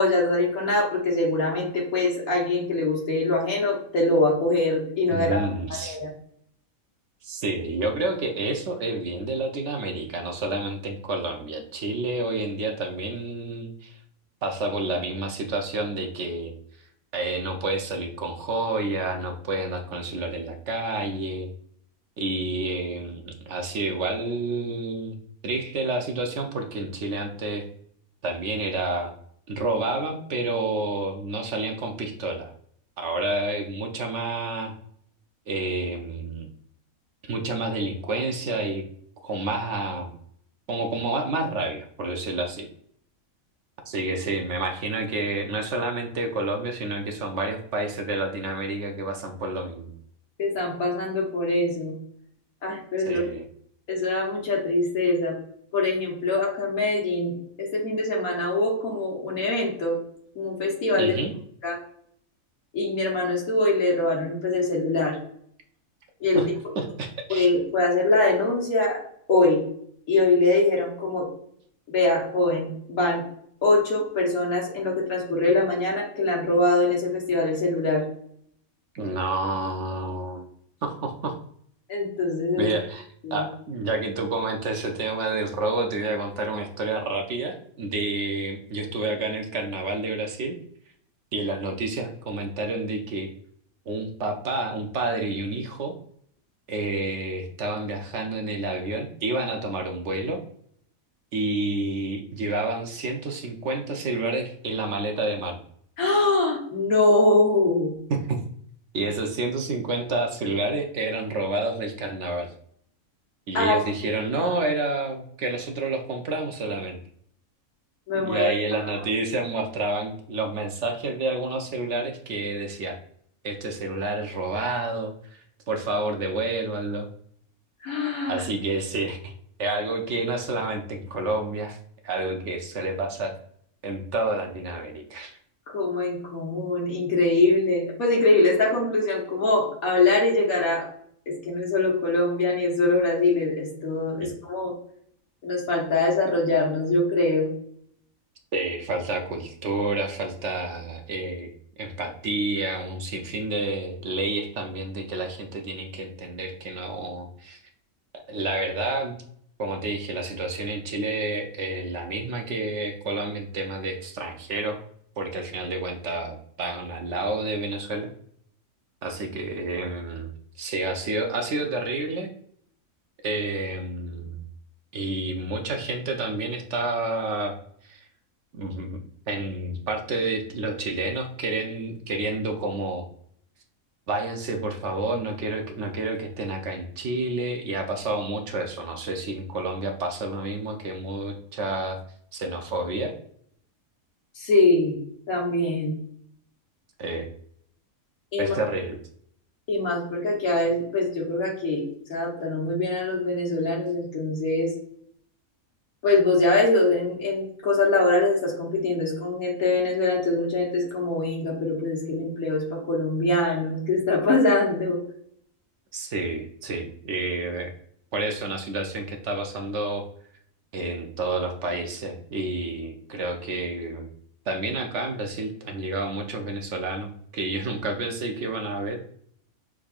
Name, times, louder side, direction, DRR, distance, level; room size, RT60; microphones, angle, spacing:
voice 1, 0.0-5.5 5.8-6.1 50.4-51.9 52.6-53.2 53.9-55.3 55.7-57.3 57.6-60.0 60.3-61.1 61.6-61.8 62.7-65.2 66.2-66.5 67.3-69.0 69.3-69.6 70.1-71.3 71.9-73.2 73.6-78.0 81.9-82.7 83.2-83.4 106.0-107.9 113.5-113.8 118.1-118.5 127.8-128.4 135.7-140.8 141.3-144.7 145.4-147.5 194.4-195.0 195.3-196.0 198.3-198.5 199.7-204.7 206.0-215.0, left 2 dB, 85° left, -2 dB, 1.6 m, -23 dB
voice 2, 5.1-6.0 7.2-14.0 14.4-16.5 17.1-21.5 22.2-25.2 25.4-27.6 28.2-29.1 29.5-32.5 33.0-34.7 35.5-36.5 37.3-38.8 39.2-40.1 40.7-42.7 43.9-49.9 53.1-53.5 61.0-61.3 66.3-66.5 66.7-67.5 78.9-80.4 80.8-81.3 82.6-90.6 91.3-93.3 93.9-95.9 96.7-100.4 101.3-105.6 108.1-108.4 108.9-112.5 113.5-117.0 118.1-123.0 123.4-125.4 125.7-127.1 128.3-129.3 129.6-131.8 132.0-133.3 133.8-135.4 144.2-144.3 148.5-151.5 151.8-157.6 158.3-159.2 159.6-164.8 165.2-168.1 169.0-170.3 170.6-172.3 173.2-174.4 174.9-177.5 177.8-178.0 178.5-179.0 179.3-183.1 184.1-192.0 192.3-193.1 197.0-197.3 198.4-199.0 215.9-217.7 218.1-220.0 220.7-224.1 224.5-229.1, right 2 dB, 60° right, 4 dB, 0.9 m, -29 dB
6.3 x 3.5 x 2.4 m, 0.65 s
omnidirectional pair, 1.5 m